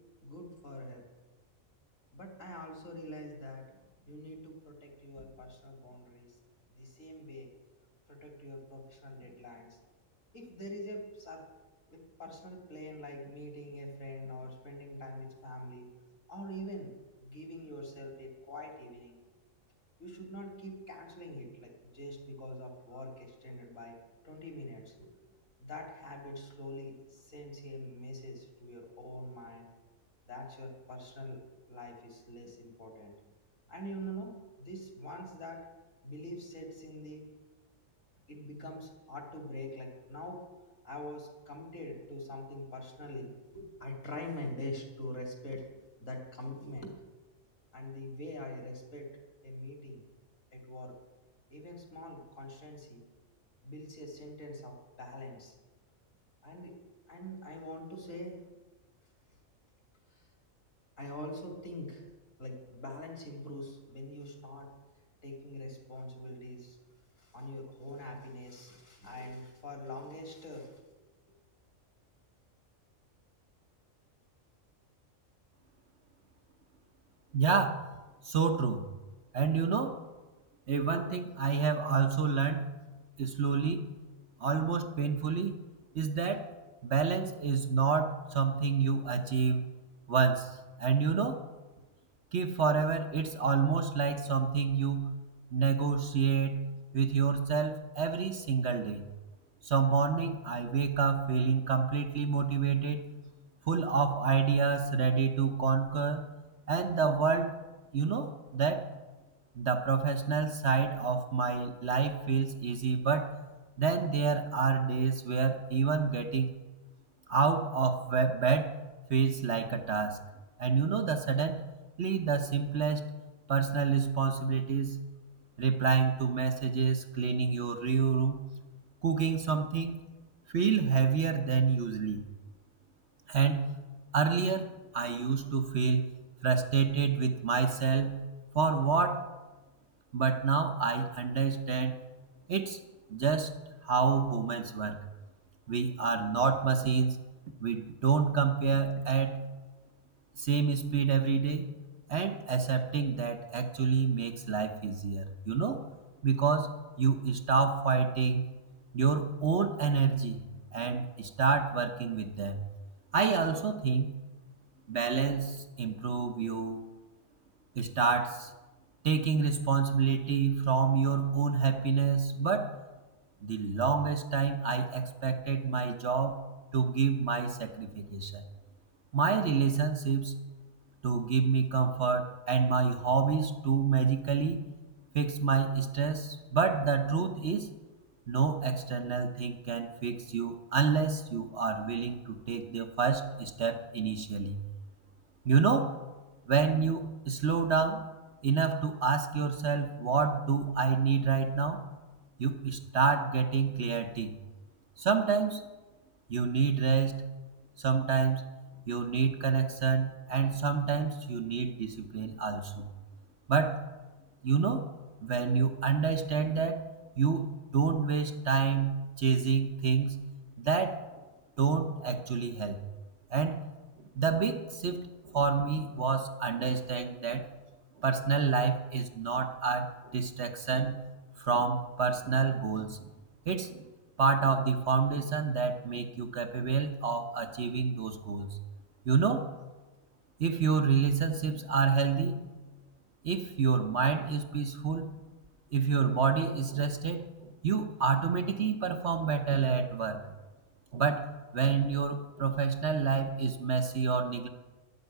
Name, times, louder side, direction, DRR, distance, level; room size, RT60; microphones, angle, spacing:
voice 1, 0.2-1.0 2.1-3.7 4.0-6.3 6.7-7.5 8.1-9.8 10.3-11.4 11.9-15.9 16.3-16.9 17.2-19.2 20.0-24.0 24.2-25.1 25.6-29.7 30.2-33.1 33.7-35.6 36.0-37.3 38.3-40.4 40.8-45.7 46.0-46.9 47.7-49.1 49.4-50.0 50.5-50.9 51.5-53.0 53.6-55.6 56.4-56.7 57.1-58.4 60.1-60.3 61.0-62.0 62.4-64.7 65.2-66.8 67.2-70.8, left 1 dB, 65° left, 1 dB, 3.2 m, -44 dB
voice 2, 77.3-77.8 78.2-78.9 79.3-80.0 80.7-82.7 83.2-83.9 84.4-85.6 85.9-86.4 86.8-89.6 90.1-91.4 92.3-95.2 95.5-96.6 96.9-99.1 99.6-103.1 103.7-106.3 106.7-107.5 107.9-108.9 109.5-113.3 113.8-116.5 117.3-118.8 119.1-120.2 120.6-121.6 122.0-123.1 123.5-125.0 125.6-128.4 129.0-130.0 130.5-132.3 133.3-133.7 134.1-134.7 134.9-136.1 136.4-138.3 138.5-139.2 140.1-142.0 142.5-142.8 143.1-143.5 143.8-145.0 145.7-147.2 147.6-149.4 150.4-151.7 152.1-155.8 156.2-156.7 157.0-158.5 158.9-160.4 160.7-162.6 163.1-164.1 164.9-166.8 167.8-168.5 169.0-172.7 173.4-176.4 176.7-178.5 179.1-180.3 181.0-184.6 185.1-187.7 188.3-194.6 195.4-196.0 196.5-198.0 198.4-201.9 202.4-204.4 205.0-205.7 206.3-207.2 207.8-208.4 208.9-212.9 213.5-213.8 214.4-214.9 215.2-216.8 217.2-220.3 220.6-221.2 221.6-222.8 223.3-223.6 224.1-225.0 225.2-227.5 228.0-231.1 231.4-233.1 233.5-233.9 234.2-238.6 239.0-239.5 240.4-242.4 243.2-245.1 245.7-250.3 250.9-254.5, right 6 dB, 55° right, 6 dB, 1.2 m, -28 dB
12.0 x 8.1 x 9.2 m, 1.2 s
omnidirectional pair, 1.4 m